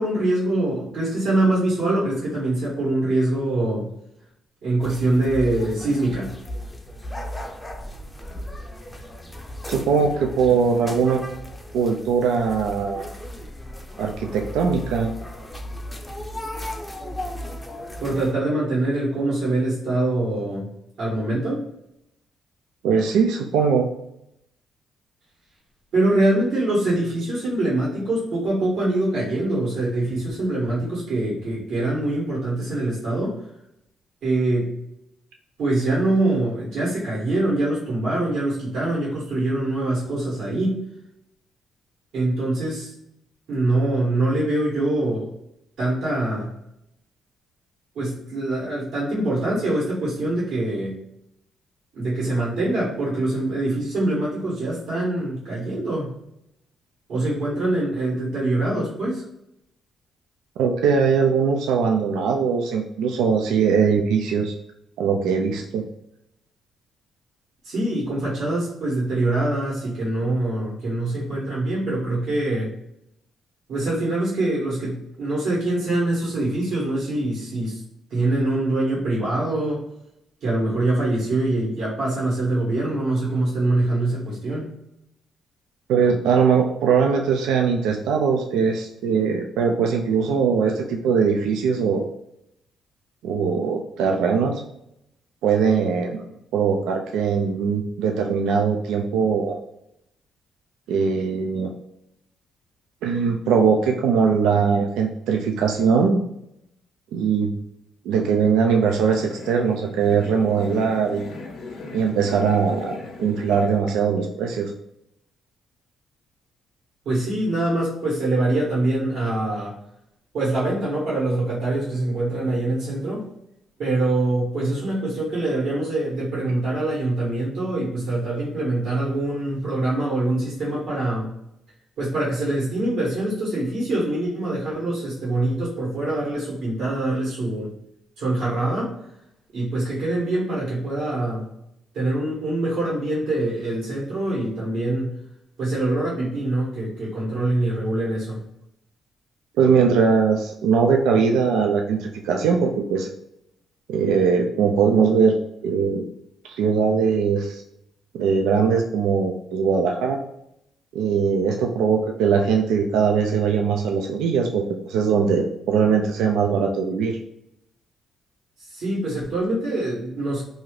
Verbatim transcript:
un riesgo, ¿crees que sea nada más visual o crees que también sea por un riesgo en cuestión de sísmica? Supongo que por alguna cultura arquitectónica. Por tratar de mantener el cómo se ve el estado al momento. Pues sí, supongo. Pero realmente los edificios emblemáticos poco a poco han ido cayendo. O sea, edificios emblemáticos que, que- que eran muy importantes en el estado, eh, pues ya no, ya se cayeron, ya los tumbaron, ya los quitaron, ya construyeron nuevas cosas ahí. Entonces, no, no le veo yo tanta, pues, la- tanta importancia o esta cuestión de que, de que se mantenga, porque los em- edificios emblemáticos ya están cayendo o se encuentran en, en deteriorados, pues. Creo que hay algunos abandonados, incluso así edificios, a lo que he visto. Sí, y con fachadas pues deterioradas y que no, que no se encuentran bien, pero creo que, pues al final los que, los que, no sé de quién sean esos edificios, no sé si, si tienen un dueño privado que a lo mejor ya falleció y ya pasan a ser de gobierno, no sé cómo estén manejando esa cuestión. Pues a lo mejor probablemente sean intestados, este, pero pues incluso este tipo de edificios o, o terrenos pueden provocar que en un determinado tiempo eh, provoque como la gentrificación y de que vengan inversores externos a querer remodelar y, y empezar a inflar demasiado los precios. Pues sí, nada más pues se elevaría también a pues la venta, ¿no? Para los locatarios que se encuentran ahí en el centro, pero pues es una cuestión que le deberíamos de, de preguntar al ayuntamiento y pues tratar de implementar algún programa o algún sistema para pues para que se le destine inversión a estos edificios, mínimo dejarlos este, bonitos por fuera, darle su pintada, darle su, su enjarrada y pues que queden bien para que pueda tener un, un mejor ambiente el centro y también pues el olor a pipí, ¿no? Que, que controlen y regulen eso. Pues mientras no dé cabida a la gentrificación, porque pues eh, como podemos ver, eh, ciudades eh, grandes como pues, Guadalajara, eh, esto provoca que la gente cada vez se vaya más a las orillas, porque pues, es donde probablemente sea más barato vivir. Sí, pues actualmente nos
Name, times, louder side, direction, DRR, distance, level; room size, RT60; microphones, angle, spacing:
voice 1, 0.0-3.9 4.6-6.3 18.0-20.7 21.0-21.6 25.9-33.4 34.2-34.7 35.6-40.8 42.1-42.9 43.5-45.3 45.8-46.5 47.9-50.9 51.9-56.1 57.1-59.2 67.6-72.7 73.7-77.8 78.1-79.8 80.4-84.7 117.0-119.7 120.3-123.2 123.8-131.3 132.0-137.7 138.2-138.9 139.5-141.4 141.9-145.1 145.6-148.4 168.7-170.4, right 2 dB, 75° right, -7 dB, 1.3 m, -24 dB
sound 1, 4.8-18.3, left 1 dB, 10° left, 0.5 m, -36 dB
voice 2, 9.7-11.2 11.7-13.1 14.0-15.1 22.8-23.9 60.6-64.5 65.0-65.8 85.9-92.1 93.2-94.6 95.4-96.2 96.5-99.6 100.9-101.7 103.0-106.2 107.1-107.5 108.1-111.3 111.9-112.9 113.2-114.7 149.6-153.1 153.9-155.4 155.6-156.0 156.4-157.6 158.1-160.2 160.9-167.2, right 6 dB, 90° right, 3 dB, 0.3 m, -21 dB
sound 2, 108.8-113.9, left 3 dB, 65° left, 0.7 m, -38 dB
2.6 x 2.4 x 3.2 m, 0.81 s
cardioid pair, 90°, 0 cm